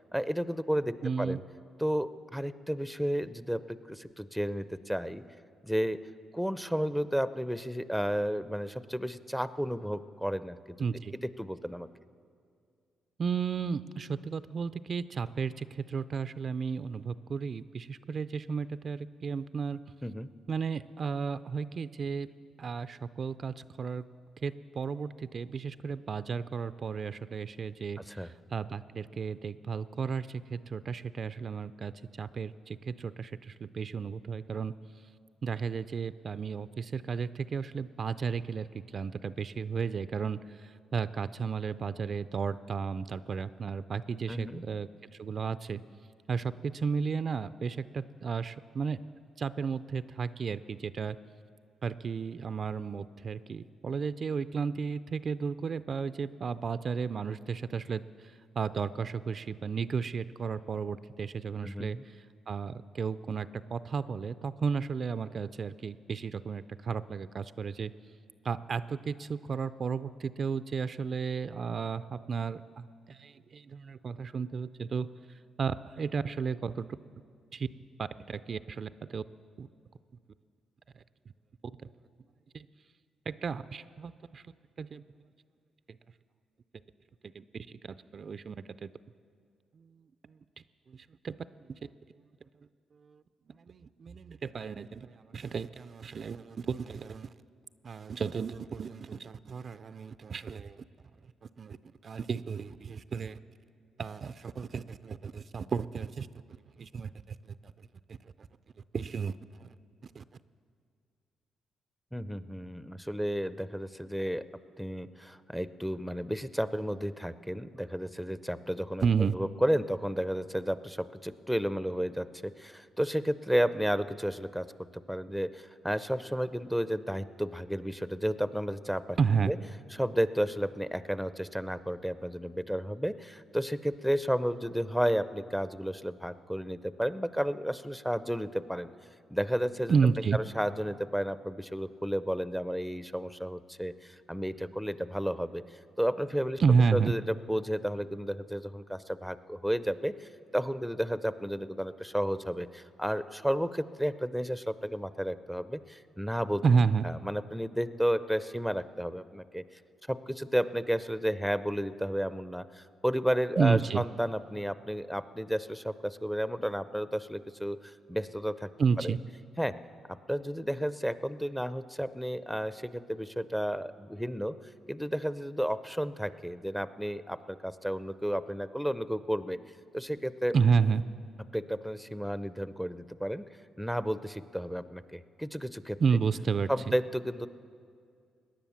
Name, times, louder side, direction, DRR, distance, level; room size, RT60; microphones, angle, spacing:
voice 1, 0.1-1.4 1.8-5.2 5.6-6.0 6.3-10.8 11.4-11.9 20.0-20.3 28.1-28.3 44.3-44.6 61.6-62.0 112.1-114.4 114.8-119.0 119.3-124.7 124.9-129.2 129.5-129.6 130.0-138.9 139.3-139.9 140.3-145.6 146.0-146.6 146.9-156.6 157.0-159.6 160.1-168.7 169.0-169.1 169.6-169.8 170.1-174.6 174.9-179.6 179.9-180.5 181.5-183.4 183.8-186.0 186.7-187.5, equal, ahead, 14 dB, 0.6 m, -32 dB
voice 2, 1.0-1.4 10.8-11.1 13.2-19.8 20.5-22.3 22.6-24.0 24.4-34.7 35.4-45.8 46.3-49.0 49.4-51.2 51.8-67.9 68.4-75.1 75.6-76.9 77.5-77.7 78.0-79.2 79.6-79.7 80.9-81.0 82.5-82.7 83.3-84.5 84.8-85.0 87.2-88.9 89.7-90.4 90.9-91.9 92.9-93.2 93.5-97.3 97.8-100.8 101.6-101.8 102.0-103.4 104.0-106.3 106.8-107.4 107.8-108.5 108.9-109.7 110.0-110.2 119.0-119.3 129.2-129.5 139.9-140.4 146.6-147.1 156.6-157.0 163.6-164.0 168.8-169.2 180.5-181.0 186.0-187.0, right 5 dB, 50° right, 13 dB, 0.4 m, -32 dB
18.0 x 10.5 x 7.1 m, 2.3 s
cardioid pair, 70°, 0 cm